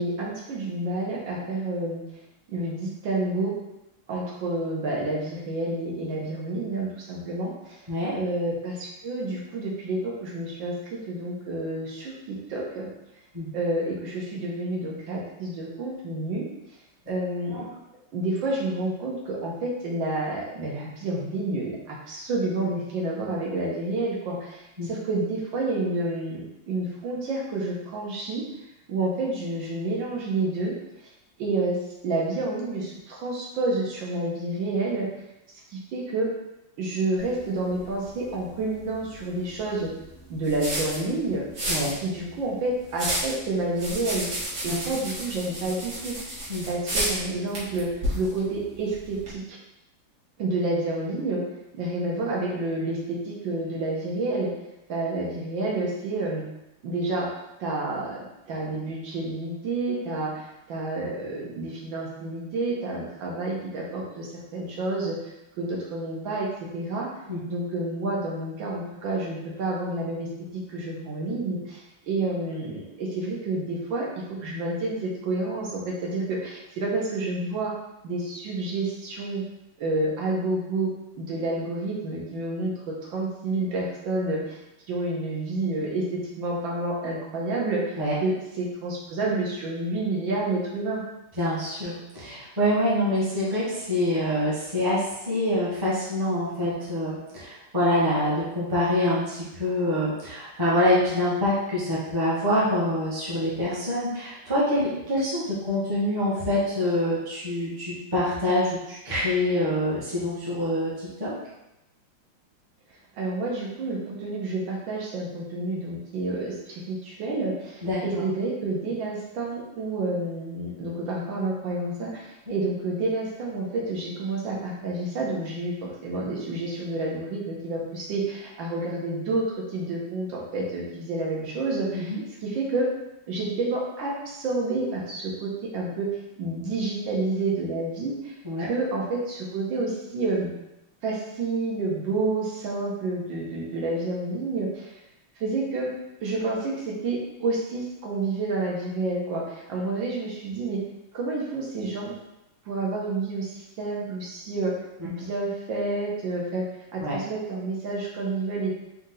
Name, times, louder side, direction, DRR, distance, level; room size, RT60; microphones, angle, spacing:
voice 1, 0.0-2.0 2.5-3.5 4.1-7.8 8.1-12.9 13.5-16.5 17.1-17.6 18.1-28.4 28.9-30.7 31.4-31.8 32.0-35.1 35.7-36.3 36.8-39.9 40.3-41.4 41.9-44.3 44.6-46.2 46.7-49.6 50.4-51.4 51.7-54.5 54.9-56.4 56.8-57.3 57.6-58.2 58.5-64.3 64.5-65.2 65.6-66.5 66.7-67.1 67.4-70.3 70.5-77.7 78.0-79.4 79.8-80.9 81.2-84.6 84.9-91.0 113.1-132.1 132.4-132.9 133.3-136.1 136.4-140.5 141.0-144.9 145.4-145.9 146.2-150.8 151.1-152.1 152.7-154.7 155.0-156.7 156.9-158.7, right 2 dB, 70° right, -4 dB, 1.6 m, -29 dB
sound 1, 37.2-49.3, right 1 dB, 40° right, 1.4 m, -34 dB
voice 2, 91.4-110.9 111.2-111.3 117.8-118.2 131.9-132.2 138.4-138.7 157.0-157.2, left 1 dB, 15° right, -8 dB, 0.9 m, -25 dB
4.4 x 2.7 x 3.8 m, 0.90 s
omnidirectional pair, 2.3 m